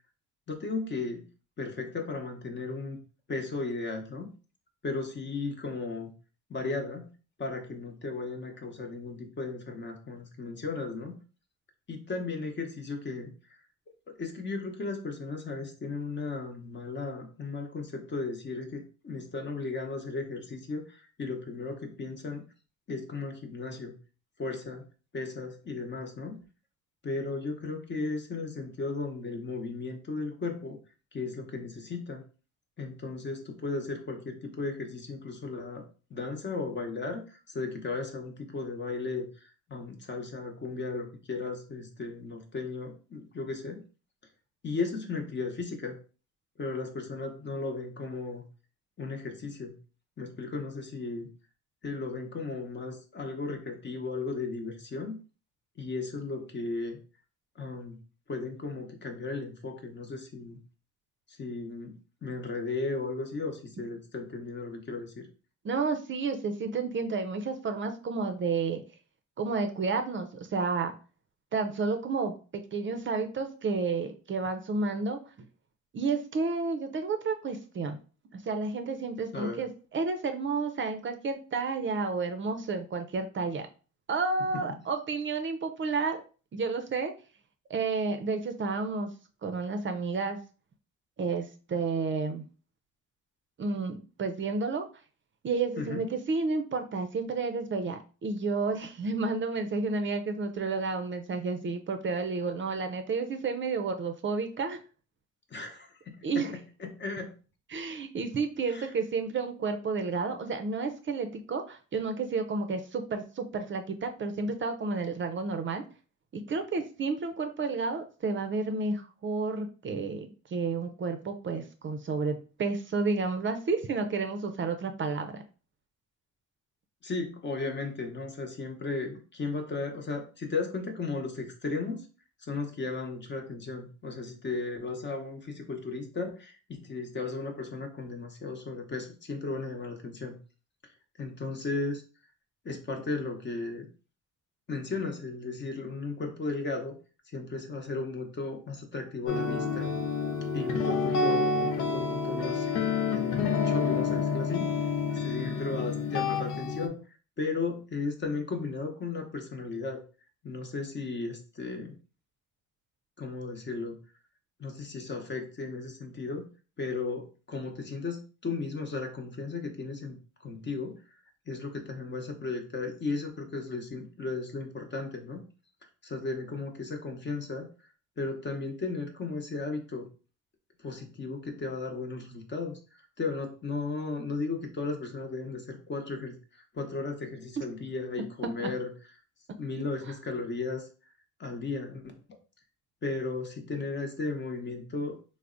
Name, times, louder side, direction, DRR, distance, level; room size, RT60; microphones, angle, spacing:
voice 1, 0.5-1.3 1.6-3.0 3.3-4.3 4.8-6.1 6.5-7.1 7.4-11.1 11.9-13.3 14.1-22.5 22.9-23.9 24.4-24.9 25.1-26.4 27.0-30.8 31.1-32.2 32.8-35.8 36.1-39.3 39.7-43.8 44.6-46.0 46.6-48.5 49.0-49.8 50.2-51.3 51.8-55.2 55.8-57.0 57.6-58.0 58.3-60.6 61.3-61.9 62.2-65.3 79.3-79.6 95.8-96.1 105.5-106.5 106.8-107.3 108.7-108.9 127.0-132.1 132.4-140.4 140.8-140.9 141.2-142.0 142.6-143.9 144.7-146.9 147.3-149.9 150.5-154.7 155.2-157.0 157.4-160.0 160.4-161.9 163.2-163.9 164.6-166.5 166.8-171.0 171.5-175.4 176.0-177.6 178.2-180.1 180.8-182.8 183.2-188.9 189.6-190.9 191.4-192.1 193.0-195.2, left 3 dB, 35° left, 4 dB, 0.8 m, -35 dB
voice 2, 65.6-68.8 69.4-70.9 71.5-75.2 75.9-78.0 78.3-83.7 84.1-86.2 86.5-87.1 87.7-89.1 89.4-90.4 91.2-92.5 93.6-94.9 95.4-104.8 106.2-106.5 107.7-115.8 116.3-125.4 187.6-187.7, right 4 dB, 40° right, 7 dB, 0.5 m, -31 dB
sound 1, 149.3-156.9, left 5 dB, 75° left, 0.7 m, -28 dB
3.4 x 2.1 x 3.7 m, 0.36 s
cardioid pair, 90°, 30 cm